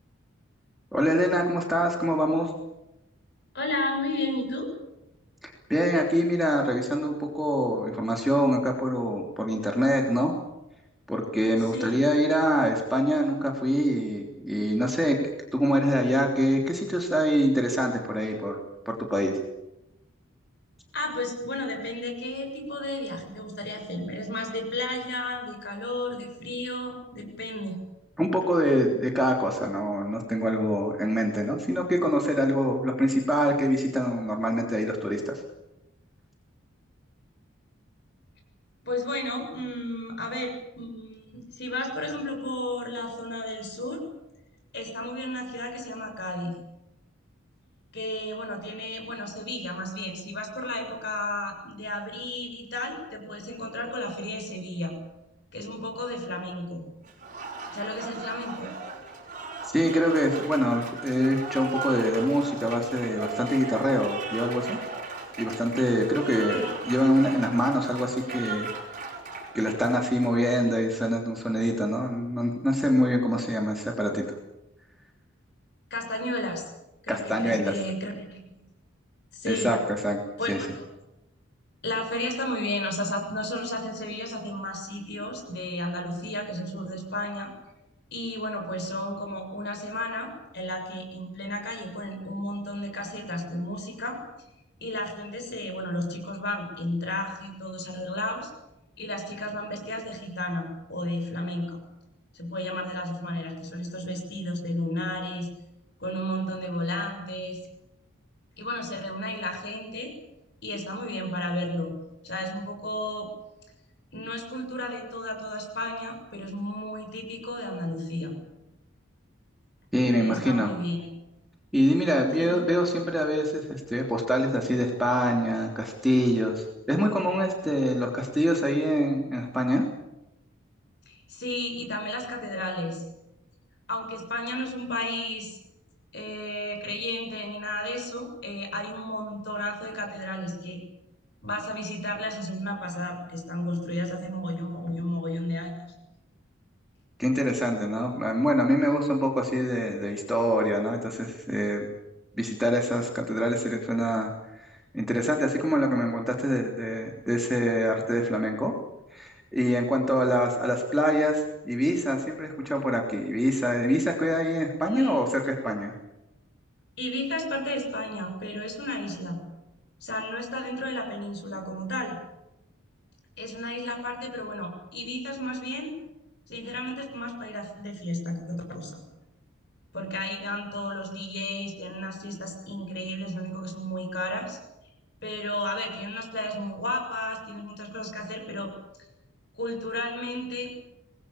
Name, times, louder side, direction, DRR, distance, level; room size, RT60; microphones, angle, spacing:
voice 1, 0.9-2.5 5.4-10.3 11.1-15.2 15.5-18.6 18.8-19.4 28.2-35.4 59.6-64.8 65.4-68.7 69.0-69.1 69.5-74.2 77.1-77.7 79.4-80.2 80.5-80.6 119.9-120.7 121.7-129.8 147.2-151.9 152.4-154.3 154.5-158.7 159.1-165.9, equal, ahead, 0 dB, 3.3 m, -25 dB
voice 2, 3.5-4.7 11.7-11.9 20.9-27.8 38.8-44.0 44.7-46.6 47.9-54.9 55.5-56.8 57.7-58.7 66.5-66.7 75.9-76.7 77.0-78.7 79.3-79.7 80.4-80.8 81.8-87.5 88.1-94.2 94.8-98.5 99.0-101.8 102.3-105.5 106.0-107.6 108.6-110.1 110.6-111.9 112.2-113.3 114.1-118.3 120.1-121.1 122.4-122.6 131.1-133.0 133.9-135.6 136.1-140.8 141.4-145.9 164.9-165.1 167.0-169.4 170.0-172.2 173.4-175.9 176.5-179.0 179.9-184.6 185.2-188.7 189.6-190.7, left 1 dB, 50° left, 4 dB, 7.1 m, -33 dB
Applause, 57.1-70.7, right 4 dB, 35° right, 5.4 m, -37 dB
25.5 x 20.5 x 8.8 m, 0.92 s
head